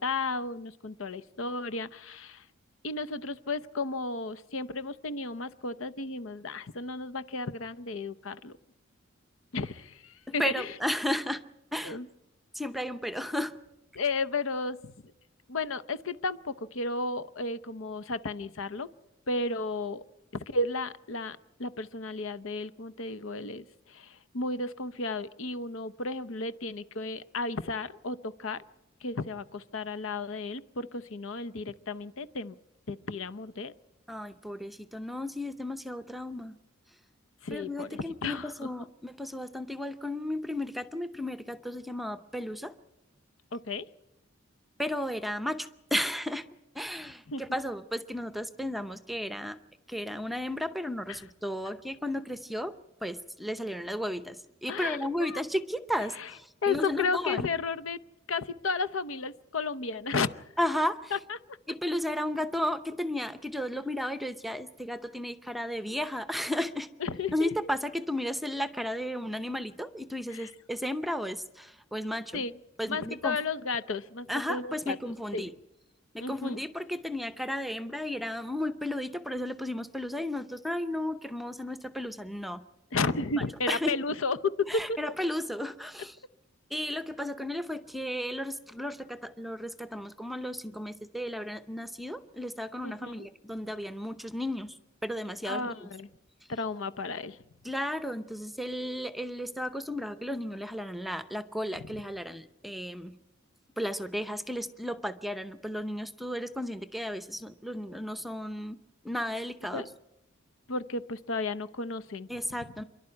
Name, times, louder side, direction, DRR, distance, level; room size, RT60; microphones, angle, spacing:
voice 1, 0.0-2.4 2.8-8.6 9.5-10.7 11.8-12.1 14.0-14.9 15.5-18.9 19.3-20.0 20.3-28.6 29.0-32.6 32.9-33.7 37.4-38.5 43.5-43.9 47.3-47.4 51.1-51.2 54.7-55.4 56.2-56.3 56.6-58.0 58.3-60.4 61.1-61.4 67.0-67.5 70.3-70.5 72.3-72.5 72.9-75.0 75.3-75.5 76.2-76.6 82.9-85.0 92.8-93.3 95.4-96.1 96.5-97.4 109.7-109.9 110.7-112.3, left 3 dB, 70° left, 14 dB, 0.8 m, -33 dB
voice 2, 10.3-11.4 11.7-12.0 12.5-13.6 34.1-36.6 37.5-42.7 44.8-46.4 46.7-49.6 49.9-52.7 53.0-57.5 60.6-61.1 61.7-66.9 67.3-72.5 72.8-73.4 74.3-75.5 76.1-82.6 83.3-83.9 84.7-86.2 86.7-94.8 95.0-95.9 97.6-103.2 103.8-108.8 109.0-109.9 112.3-112.8, left 1 dB, ahead, 11 dB, 0.7 m, -34 dB
28.0 x 11.5 x 9.7 m, 0.94 s
head